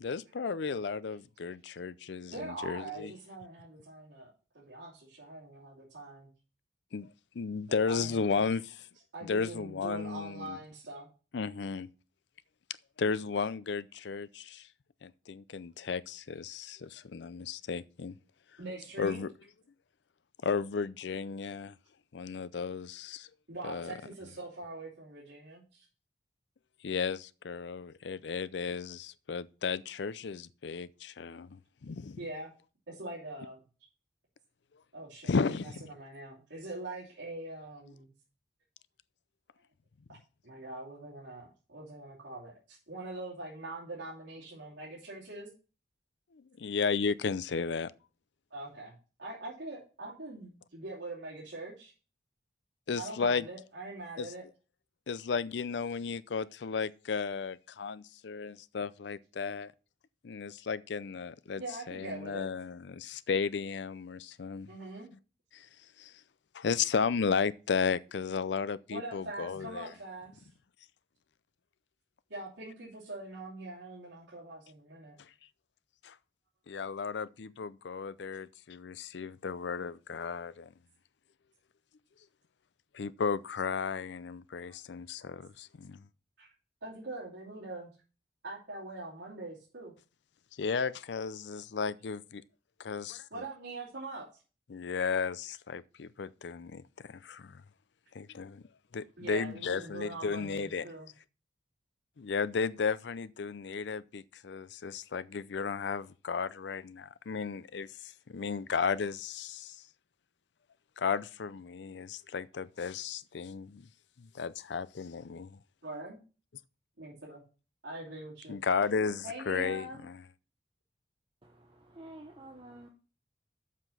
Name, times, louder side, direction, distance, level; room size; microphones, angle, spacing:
voice 1, 0.0-3.1 6.9-7.1 7.3-8.9 9.2-10.6 11.3-11.9 13.0-14.7 15.0-18.2 19.0-19.3 20.4-21.7 22.1-23.3 23.6-23.9 26.8-32.2 35.2-35.8 46.6-47.9 52.9-53.5 54.2-54.3 55.1-59.7 60.2-61.6 61.9-64.7 65.5-65.7 66.0-66.1 66.5-69.9 76.0-76.1 76.7-80.7 82.9-86.1 90.6-92.4 92.8-93.2 94.7-97.6 98.1-98.6 98.9-100.9 102.2-109.8 111.0-113.9 114.2-115.6 118.5-120.2, left 5 dB, 70° left, 0.5 m, -34 dB
voice 2, 2.3-6.3 7.9-8.4 9.1-11.1 18.6-19.3 23.5-25.9 32.2-32.5 32.9-33.6 34.9-35.4 35.9-38.1 40.4-45.5 48.5-51.9 52.9-54.4 61.6-62.5 64.7-65.1 68.9-70.5 72.3-75.2 86.4-86.5 86.8-87.9 88.4-89.9 93.3-94.3 99.2-101.1 115.8-116.2 117.0-117.4 117.8-118.6 119.2-120.0, right 2 dB, 80° right, 3.2 m, -43 dB
voice 3, 121.4-122.9, right 1 dB, 30° right, 0.9 m, -50 dB
7.4 x 5.8 x 6.6 m
head